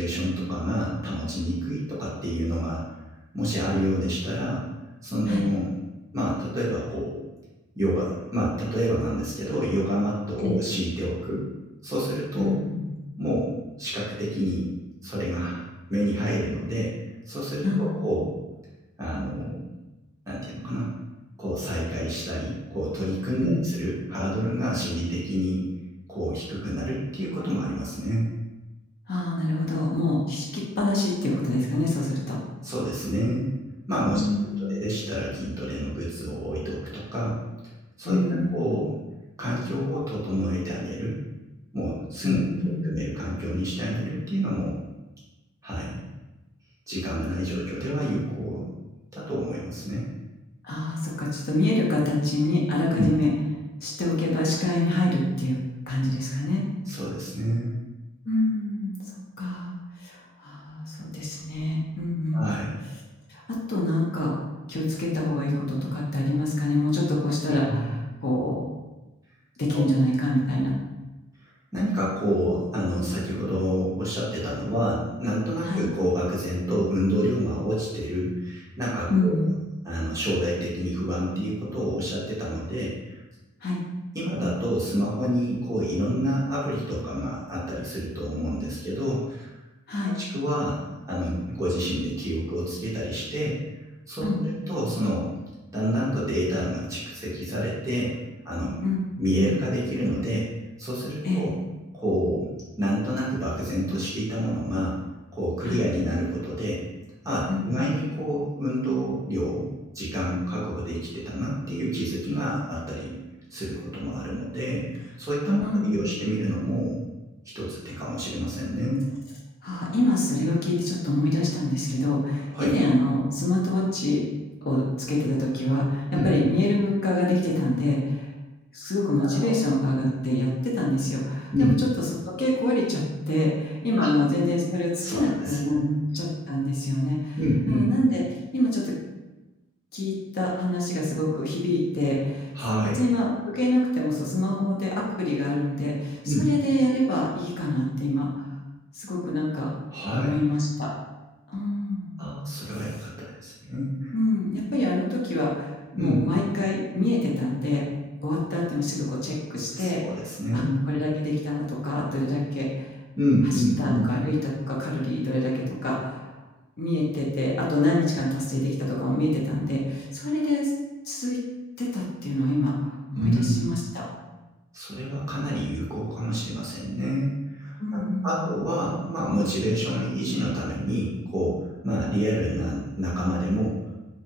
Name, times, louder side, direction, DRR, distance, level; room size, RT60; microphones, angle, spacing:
voice 1, 0.0-2.8 3.3-4.6 5.0-5.7 6.1-7.2 7.8-11.4 11.8-12.5 13.2-13.5 13.8-14.7 15.0-15.6 15.9-16.9 17.3-18.3 19.0-19.6 20.3-20.9 21.4-25.6 26.1-28.3 32.6-33.5 33.9-34.2 34.6-37.4 38.0-38.2 38.5-38.9 39.4-41.2 41.7-44.7 45.6-46.1 46.9-48.6 49.1-50.0 52.9-53.1 56.9-57.8 62.3-62.8 67.5-67.9 69.7-69.8 71.7-79.4 79.8-82.9 84.1-89.5 90.1-93.6 94.1-94.3 94.7-95.3 95.7-98.1 98.4-98.8 99.2-100.5 100.8-101.5 101.9-102.5 102.8-105.0 105.3-106.8 107.2-109.7 109.9-113.1 113.5-117.0 117.5-119.0 122.5-122.7 126.1-126.3 129.2-129.5 131.5-131.7 134.0-134.1 135.0-136.2 137.4-137.9 142.5-143.0 146.3-146.5 149.9-150.3 152.2-154.1 155.9-156.2 159.7-160.9 163.2-164.1 173.2-173.7 174.7-177.8 178.2-183.7, equal, 15° right, -7 dB, 0.7 m, -28 dB
voice 2, 12.4-12.9 17.6-18.0 23.4-23.7 29.1-32.4 34.1-34.8 38.0-38.8 42.2-42.9 50.6-53.3 53.8-55.6 55.9-56.6 58.3-62.4 63.3-64.3 64.7-67.8 68.2-68.6 69.6-70.7 75.6-75.9 79.1-79.5 83.6-83.8 89.9-90.2 94.2-94.5 98.8-99.1 101.2-101.5 105.6-105.8 107.5-107.9 115.6-116.1 119.6-124.2 124.7-128.3 128.7-135.8 136.1-137.4 137.7-138.2 138.5-138.9 139.9-142.5 143.0-148.4 148.9-149.7 150.1-150.9 151.5-152.2 152.7-152.8 154.1-157.8 158.2-160.0 160.5-163.0 163.4-166.4 166.8-170.7 171.0-171.4 171.8-174.0 177.8-178.6, left 1 dB, 45° left, -3 dB, 0.5 m, -26 dB
2.7 x 2.4 x 2.7 m, 1.1 s
head